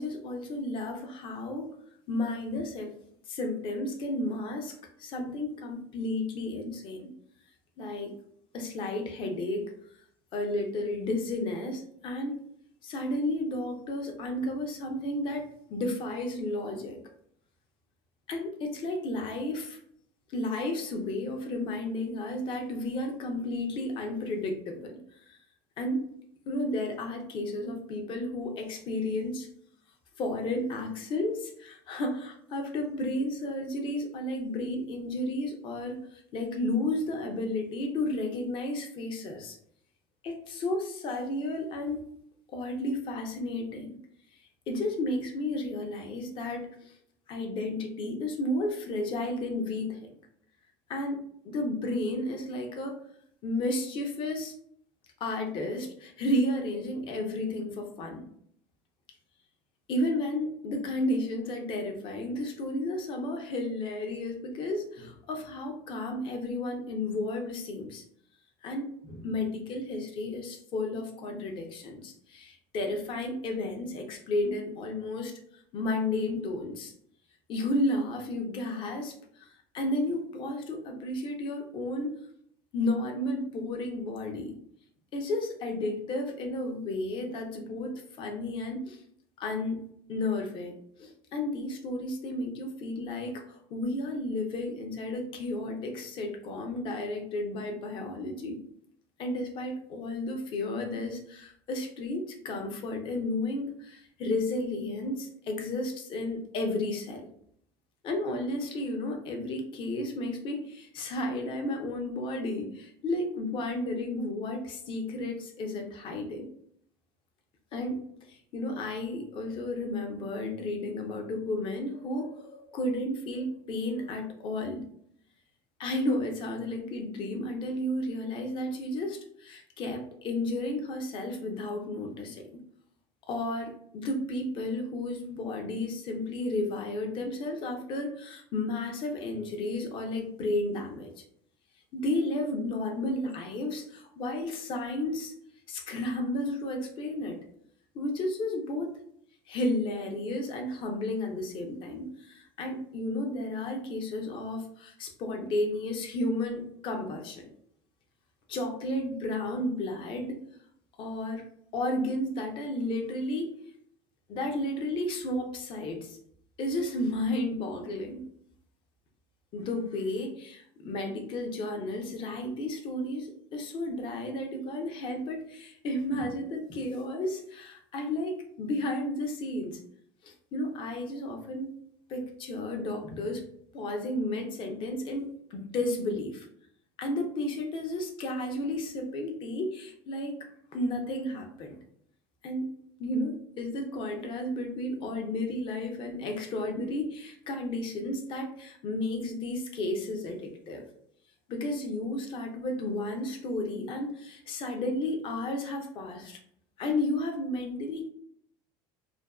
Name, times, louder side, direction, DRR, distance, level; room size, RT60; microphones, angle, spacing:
voice 1, 0.0-1.7 2.1-2.9 3.3-7.1 7.8-8.1 8.5-9.7 10.3-12.4 12.8-17.0 18.3-19.8 20.3-24.9 25.3-25.4 25.8-26.0 26.5-29.5 30.2-39.6 40.2-42.0 42.5-44.0 44.7-47.0 47.3-50.1 50.9-51.2 51.4-53.0 53.4-54.5 55.2-58.2 59.9-68.0 68.6-75.4 75.7-76.9 77.5-82.1 82.7-84.5 85.1-89.0 89.4-98.6 99.2-107.3 108.0-116.5 117.7-118.0 118.3-124.8 125.8-132.4 133.3-141.2 141.9-145.3 145.7-147.4 147.9-149.0 149.5-157.5 158.5-160.4 161.0-161.4 161.7-163.5 164.3-166.2 166.6-168.2 169.5-179.8 180.2-181.7 182.1-183.4 183.7-186.5 187.0-190.4 190.7-191.7 192.4-192.7 193.0-200.8 201.5-206.4 206.8-208.1, left 1 dB, 45° left, 3 dB, 0.6 m, -32 dB
2.5 x 2.3 x 2.2 m, 0.65 s
supercardioid pair, 120°, 12 cm